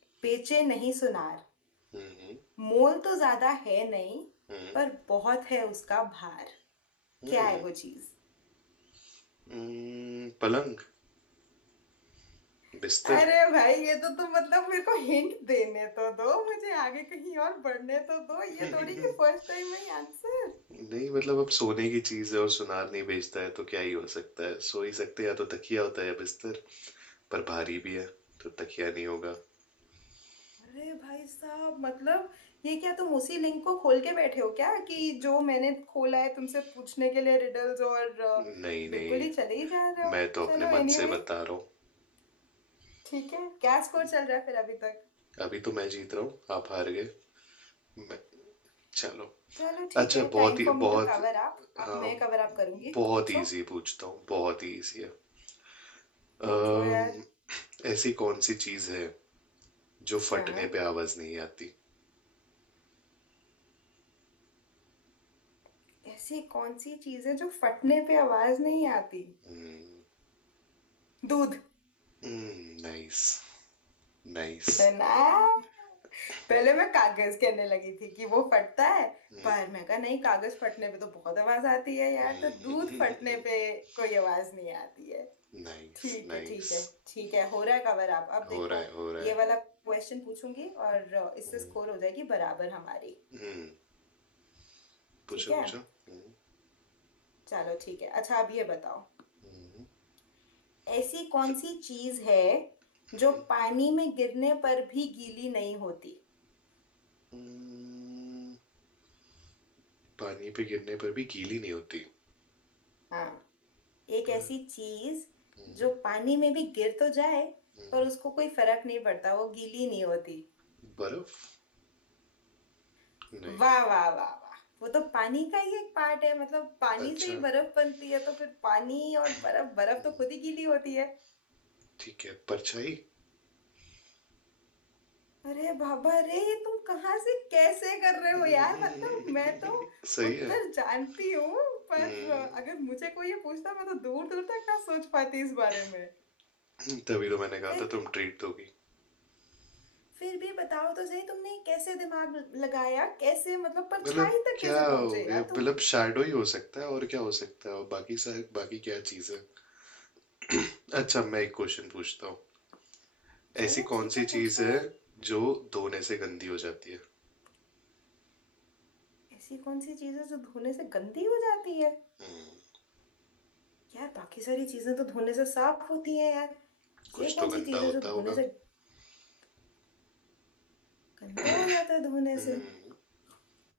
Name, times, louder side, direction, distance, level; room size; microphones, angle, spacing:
voice 1, 0.2-1.4 2.6-4.2 4.7-6.5 7.3-8.0 13.0-20.5 30.7-32.3 32.6-38.5 38.9-40.2 40.5-41.2 43.1-45.0 49.6-51.5 51.8-52.9 53.3-53.4 56.5-57.1 60.3-60.7 66.0-69.3 71.2-71.6 74.8-79.1 79.4-85.3 86.0-86.9 87.2-88.8 89.2-93.1 95.5-95.7 97.5-99.0 100.9-102.7 103.1-106.1 113.1-113.4 114.1-115.2 115.7-117.5 117.9-120.4 123.5-131.1 135.4-139.9 140.2-146.1 147.7-147.8 150.2-155.6 163.6-163.9 164.3-164.8 169.5-172.0 173.9-176.5 177.2-178.5 181.2-182.7, left 4 dB, 90° left, 0.5 m, -29 dB
voice 2, 1.9-2.4 4.5-4.8 7.2-7.6 9.0-9.2 9.5-10.9 12.7-13.2 18.6-19.1 19.8-20.0 20.7-28.1 28.4-29.4 30.1-30.6 38.4-39.3 40.0-41.6 45.4-47.1 47.5-47.7 48.0-48.5 48.9-49.6 49.9-51.2 51.8-52.2 52.9-55.1 55.6-56.0 56.4-57.2 57.5-59.1 60.0-61.7 69.5-70.0 72.2-73.6 74.2-74.8 76.3-76.5 79.3-79.5 82.2-83.0 83.9-84.1 85.5-86.9 87.3-87.4 88.5-89.3 91.5-91.8 93.3-93.7 95.3-95.8 96.1-96.3 99.4-99.9 103.1-103.2 107.3-108.6 110.2-112.1 114.3-114.4 115.6-115.9 117.8-118.0 120.8-121.6 123.3-123.6 127.0-127.4 129.2-129.4 132.0-133.0 133.9-134.0 138.5-139.6 140.0-140.5 142.0-142.5 145.7-145.9 146.8-148.7 154.0-154.3 154.6-159.4 159.8-160.1 160.5-162.4 163.5-164.9 165.2-167.0 172.2-172.6 177.1-178.4 179.0-179.2 181.4-181.9 182.4-182.9, equal, 5° right, 0.5 m, -34 dB
3.8 x 2.3 x 2.2 m
head